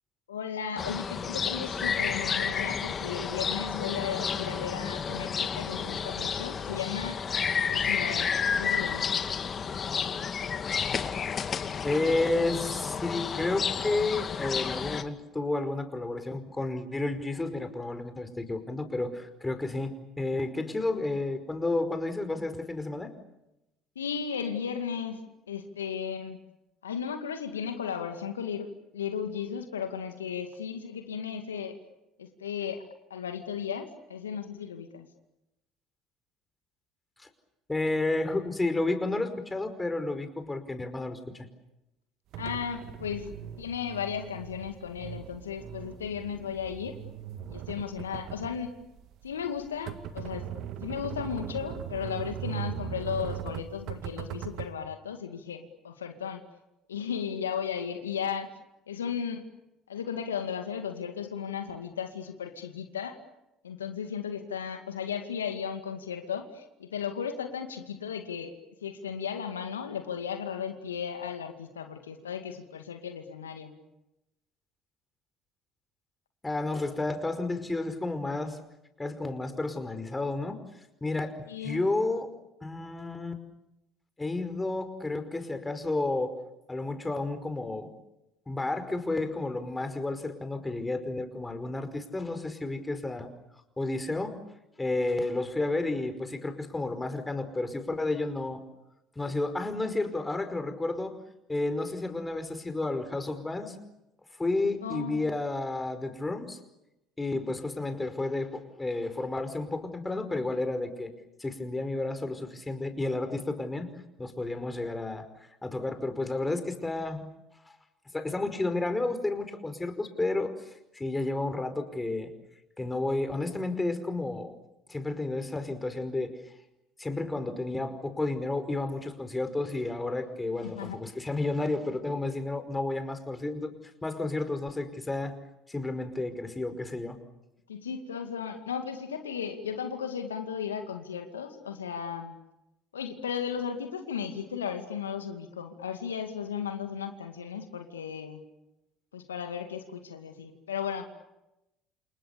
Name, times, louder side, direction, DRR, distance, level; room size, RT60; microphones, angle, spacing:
voice 1, 0.3-7.2 7.7-9.2 24.0-25.2 25.5-26.4 26.8-28.7 28.9-31.8 32.2-32.8 33.1-35.0 42.4-43.3 43.6-47.0 47.5-48.7 49.2-50.5 50.8-56.4 56.9-58.5 58.9-59.4 59.9-63.2 63.6-68.5 68.8-73.7 81.5-81.8 104.8-105.3 130.6-131.0 137.7-142.3 142.9-148.4 149.1-151.1, left 7 dB, 85° left, 6 dB, 2.2 m, -35 dB
sound 1, 0.8-15.0, left 6 dB, 40° left, 2.4 m, -31 dB
voice 2, 11.5-23.1 37.2-37.3 37.7-41.5 76.4-78.6 79.0-80.6 81.0-82.3 82.6-83.3 84.2-86.4 86.7-87.9 88.5-93.3 93.8-94.4 94.8-98.6 99.2-101.2 101.5-103.8 104.4-106.6 107.2-111.1 111.4-113.9 114.2-117.2 118.1-122.4 122.8-124.6 124.9-126.4 127.0-133.7 134.0-135.4 135.7-137.2, left 2 dB, 15° left, 8 dB, 5.1 m, -31 dB
sound 2, 42.3-54.7, right 11 dB, 60° right, 2.0 m, -39 dB
29.0 x 28.5 x 7.0 m, 0.90 s
hypercardioid pair, 60°, 0 cm